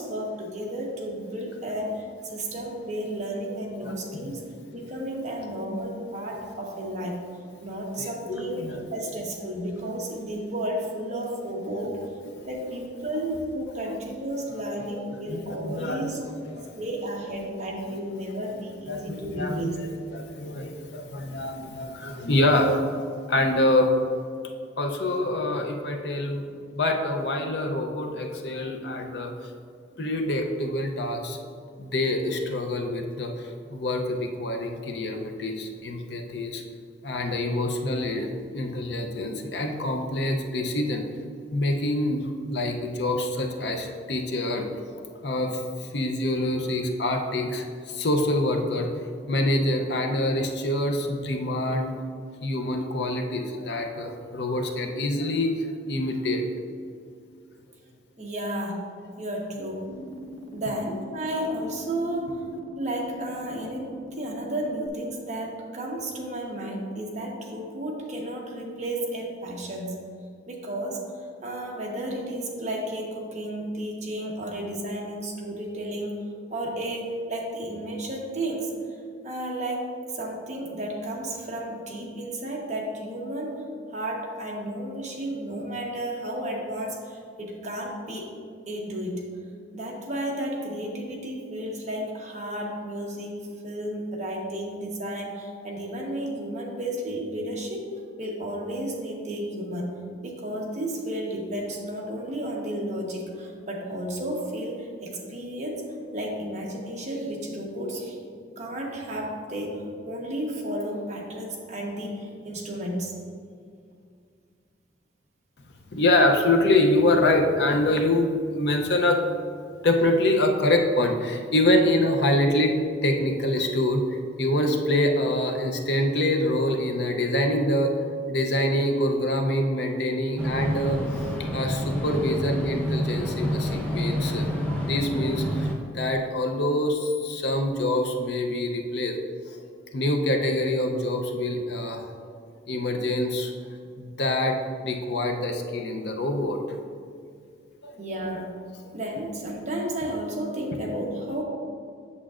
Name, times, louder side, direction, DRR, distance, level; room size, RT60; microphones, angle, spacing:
voice 1, 0.0-4.4 4.7-7.2 7.6-12.0 12.5-16.2 16.7-19.8 58.2-58.8 59.2-59.9 60.5-62.4 62.8-70.0 70.5-76.2 76.5-78.7 79.2-83.6 83.9-88.3 88.7-89.3 89.7-97.9 98.2-99.9 100.2-108.2 108.6-113.1 148.0-148.5 148.9-151.4, right 1 dB, 35° right, -2 dB, 1.1 m, -32 dB
voice 2, 3.8-4.3 8.0-8.8 15.3-15.4 15.7-16.1 16.5-16.7 18.9-22.9 23.3-24.1 24.8-26.4 26.7-29.3 30.0-31.4 31.8-33.3 33.7-36.6 37.0-41.0 41.5-44.7 45.2-45.6 45.9-49.0 49.3-52.0 52.4-56.5 115.9-119.2 119.8-124.0 124.4-127.9 128.3-131.0 131.5-134.5 134.9-135.7 135.9-139.2 139.9-142.0 142.7-143.5 144.0-144.6 144.8-146.6 147.8-147.9, left 1 dB, 60° left, 4 dB, 0.6 m, -25 dB
sound 1, 59.9-64.9, left 1 dB, 70° right, 0.6 m, -42 dB
sound 2, 130.4-135.7, equal, 5° left, 0.8 m, -28 dB
8.1 x 7.0 x 2.5 m, 2.2 s
head